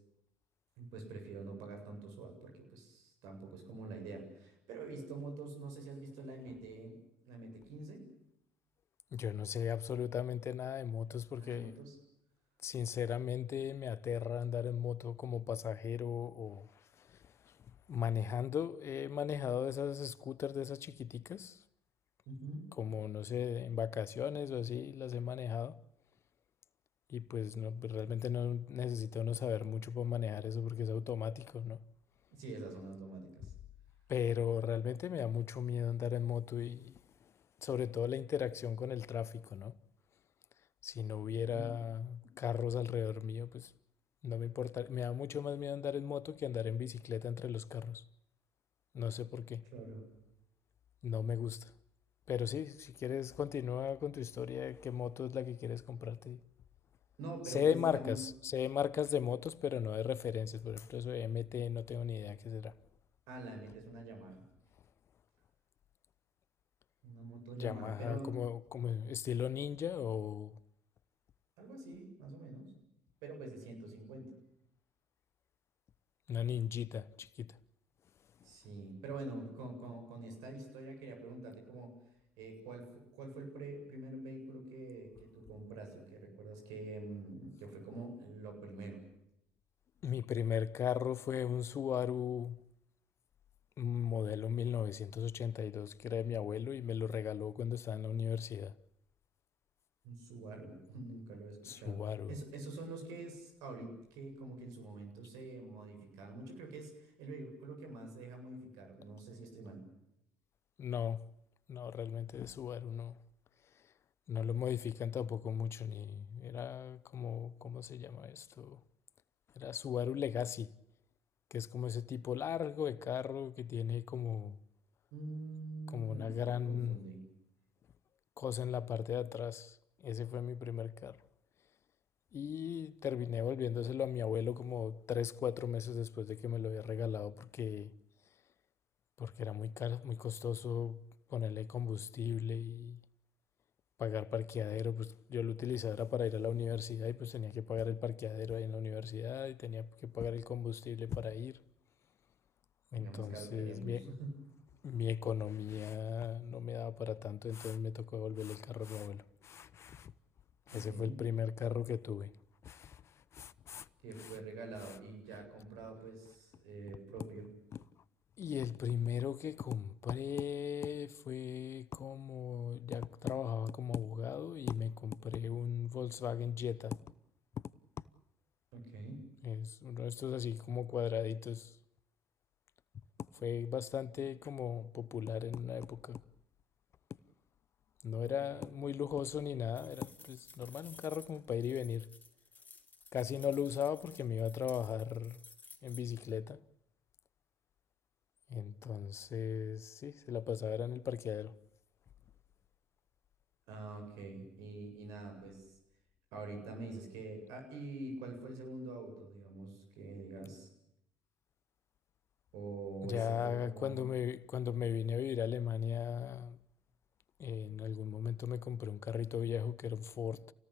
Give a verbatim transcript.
pues prefiero no pagar tanto S W A T porque pues tampoco es como la idea. Pero he visto motos, no sé si has visto la M T, la M T quince, Yo no sé absolutamente nada de motos las porque motos. sinceramente me aterra andar en moto como pasajero o manejando. He manejado de esas scooters, de esas chiquiticas, Ujú. como no sé, en vacaciones o así las he manejado. Y pues no, pues realmente no necesita uno saber mucho para manejar eso porque es automático, ¿no? Sí, esas son automáticas. Pero realmente me da mucho miedo andar en moto y sobre todo la interacción con el tráfico, ¿no? Si no Mm. hubiera carros alrededor mío, pues no me importa. Me da mucho más miedo andar en moto que andar en bicicleta entre los carros. No sé por qué. Claro. No me gusta. Pero sí, si quieres continúa con tu historia de qué moto es la que quieres comprarte. No, Sé pero de pues marcas, digamos, sé de marcas de motos, pero no de referencias. Por ejemplo, eso de M T no tengo ni idea qué será. ah, la M T es una Yamaha, una moto Yamaha, Yamaha pero como, como estilo ninja o... algo así, más o menos, pero pues de ciento cincuenta. Una ninjita chiquita. Sí, pero bueno, con, con- con esta historia quería preguntarte como, eh, ¿cuál, fu- cuál fue el pre- primer vehículo que, que tú compraste o que recuerdas que, mm, que fue como lo primero? Mi primer carro fue un Subaru modelo mil novecientos ochenta y dos que era de mi abuelo y me lo regaló cuando estaba en la universidad. Un Subaru, nunca lo he escuchado. Subaru. Es- esos son los que es ahorita, que como que en su momento se modificaron mucho, creo que es el vehículo que más se deja modificar, no sé si estoy mal. No, no, realmente de Subaru no. No lo modifican tampoco mucho, ni era como, ¿cómo se llama esto? Era Subaru Legacy, que es como ese tipo largo de carro que tiene como, como Mm, una no sé, me gran confundí. cosa en la parte de atrás. Ese fue mi primer carro. Y terminé volviéndoselo a mi abuelo como tres, cuatro meses después de que me lo había regalado porque, porque era muy caro, muy costoso ponerle combustible y pagar parqueadero. Pues yo lo utilizaba era para ir a la universidad y pues tenía que pagar el parqueadero ahí en la universidad y tenía que pagar el combustible para ir. Era más caro que el Entonces mi, bus. mi economía no me daba para tanto, entonces me tocó devolverle el carro a mi abuelo. Ese fue el Sí, primer carro que tuve. que fue regalado y ya comprado pues eh, propio. Y el primero que compré fue como, ya trabajaba como abogado y me compré un Volkswagen Jetta. Ok. Es uno de estos así como cuadraditos. Fue bastante como popular en una época. No era muy lujoso ni nada, era pues normal, un carro como para ir y venir. Casi no lo usaba porque me iba a trabajar en bicicleta. Entonces, sí, se la pasaba era en el parqueadero. Ah, ok. Y, y nada, pues ahorita me dices que... Ah, ¿y cuál fue el segundo auto, digamos, que digas? O ese fue Ya cuando como... me, cuando me vine a vivir a Alemania, en algún momento me compré un carrito viejo que era un Ford.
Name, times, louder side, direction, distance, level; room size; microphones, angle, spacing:
voice 1, 0.8-7.0 7.2-8.0 11.3-12.0 22.3-22.7 32.3-33.5 41.3-41.7 49.7-50.0 57.2-58.2 63.3-64.4 67.0-68.3 71.6-72.7 73.2-74.3 78.4-81.9 82.4-89.0 100.0-102.0 102.3-109.8 125.1-127.2 152.9-154.4 160.7-161.1 164.0-167.5 178.7-179.2 184.1-184.2 188.3-188.4 203.7-205.7 206.3-210.7 212.5-214.0, right 2 dB, 70° right, 7.9 m, -46 dB
voice 2, 9.1-11.7 12.6-17.6 17.9-21.6 22.8-25.8 27.1-31.8 34.1-37.3 37.6-39.8 40.8-43.7 44.2-48.0 48.9-49.6 51.0-51.7 52.3-56.4 57.4-62.8 67.6-70.6 76.3-77.6 90.0-92.6 93.8-98.8 101.6-102.3 110.8-111.3 111.7-113.2 114.3-118.8 119.6-120.7 121.5-124.6 125.9-127.0 128.4-131.2 132.3-137.9 139.2-141.0 141.3-143.0 144.0-151.6 152.9-154.1 154.8-160.1 160.7-162.3 162.6-163.9 164.2-164.3 164.8-165.0 167.7-167.8 168.4-177.0 177.6-177.7 179.4-181.8 183.2-186.2 188.0-192.1 193.1-195.4 195.8-196.6 198.5-201.6 213.0-216.6 217.4-220.5, left 8 dB, 50° left, 0.9 m, -37 dB
sound 1, 189.8-196.3, left 4 dB, 30° left, 3.2 m, -57 dB
28.5 x 18.5 x 8.6 m
hypercardioid pair, 60°, 6 cm